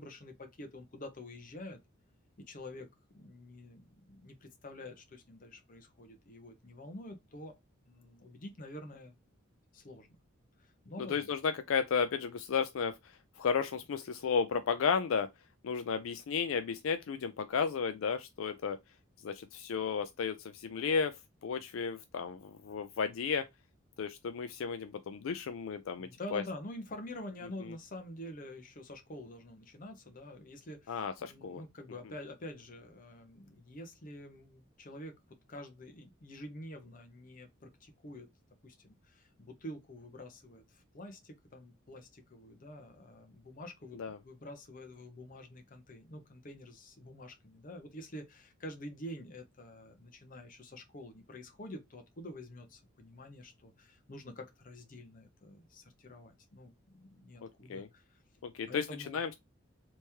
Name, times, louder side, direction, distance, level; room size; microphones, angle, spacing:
voice 1, 0.0-1.8 2.4-7.6 7.9-9.2 9.7-10.1 10.6-11.3 26.0-35.2 35.5-38.3 38.6-56.7 57.0-58.0 58.7-59.2, left 1 dB, 40° left, 0.8 m, -47 dB
voice 2, 11.0-15.3 15.6-18.8 19.2-23.5 24.0-26.4 27.6-27.7 30.9-31.6 44.0-44.2 57.4-57.9 58.4-59.3, left 6 dB, 70° left, 0.4 m, -33 dB
3.4 x 3.1 x 2.8 m
head